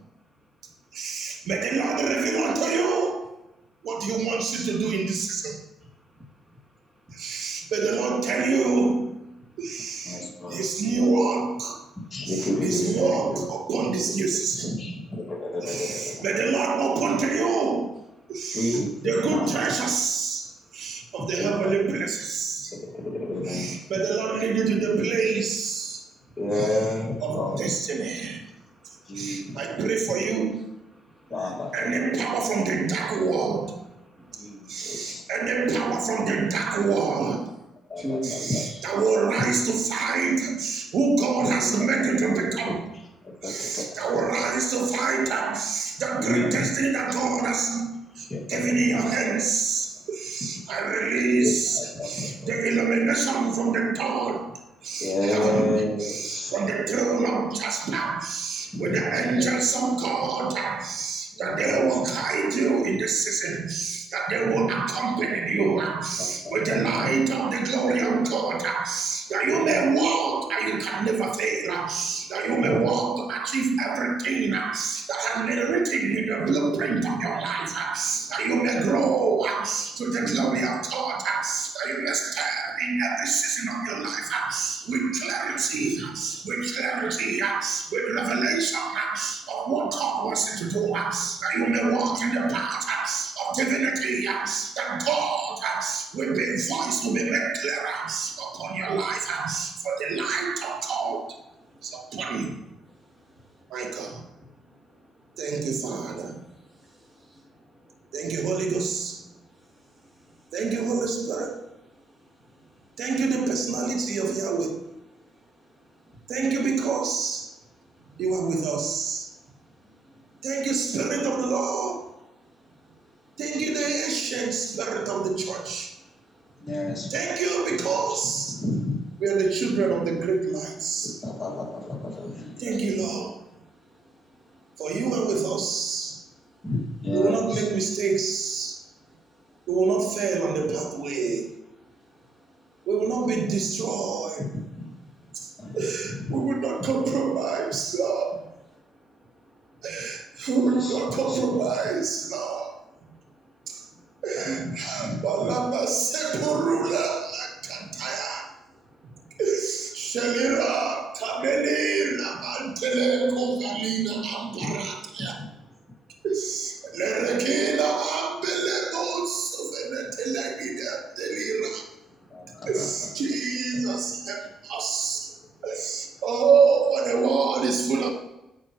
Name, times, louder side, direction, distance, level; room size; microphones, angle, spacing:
voice 1, 0.9-3.4 3.8-5.6 7.1-9.2 9.6-11.8 12.2-15.1 15.6-18.0 18.3-22.8 23.4-26.0 26.5-26.9 27.2-28.4 29.1-30.6 31.4-33.8 34.4-37.5 38.2-42.9 43.4-54.5 54.8-101.3 101.8-102.7 103.7-104.2 105.4-106.4 108.1-109.3 110.5-111.6 113.0-114.8 116.3-117.5 118.1-119.3 120.4-122.0 123.4-125.9 127.1-128.6 129.2-131.2 132.6-133.4 134.8-136.2 137.1-138.8 139.7-141.5 142.9-144.5 145.3-148.5 149.8-152.8 153.7-153.9 154.2-158.5 159.4-165.4 166.2-171.9 172.7-175.3 175.6-178.1, right 5 dB, 70° right, 1.3 m, -26 dB
voice 2, 5.8-7.5 9.5-9.6 10.1-10.6 12.0-12.3 15.7-15.8 18.3-18.4 20.7-21.2 23.4-23.8 25.9-26.4 28.4-29.6 31.0-31.7 34.1-35.1 38.0-38.9 41.3-41.7 43.3-43.8 48.3-48.5 50.6-50.7 51.9-52.5 54.8-55.1 56.3-56.5 58.6-58.8 62.7-62.8 67.7-68.0 98.4-98.7 101.6-102.3 102.9-103.8 104.2-105.5 105.9-106.0 106.2-108.3 109.3-110.5 111.9-113.1 115.1-116.3 117.8-118.2 119.3-120.6 122.4-123.4 126.0-127.2 130.9-132.6 133.5-134.8 136.3-136.7 139.1-139.7 141.8-142.9 144.7-145.8 148.8-150.0 150.3-150.5 153.1-154.2 154.9-155.0 157.7-158.1 158.7-159.4 164.8-166.3 166.8-167.0 172.1-172.7 173.8-174.6 175.4-175.6, equal, 25° right, 2.9 m, -47 dB
voice 3, 10.1-10.6 12.1-13.4 13.9-14.0 14.8-16.2 18.5-18.9 19.2-19.5 21.4-21.7 22.7-23.8 26.4-27.6 29.1-29.6 31.3-32.2 34.4-35.2 37.9-38.6 42.0-42.1 42.7-42.8 43.4-44.3 46.2-46.7 48.3-48.8 51.4-51.5 52.0-52.5 55.0-56.5 58.7-59.5 61.4-61.9 64.4-64.5 66.2-67.1 69.5-69.8 72.5-72.9 80.2-80.5 126.6-127.2 128.6-129.0 131.0-132.5 136.6-137.6 144.4-144.5 144.8-144.9 145.6-145.8 150.8-151.0 151.3-151.4 154.4-155.5 164.6-164.7 165.2-165.5 172.3-172.9, left 1 dB, 25° left, 2.2 m, -30 dB
9.6 x 6.3 x 3.1 m
cardioid pair, 90°, 0 cm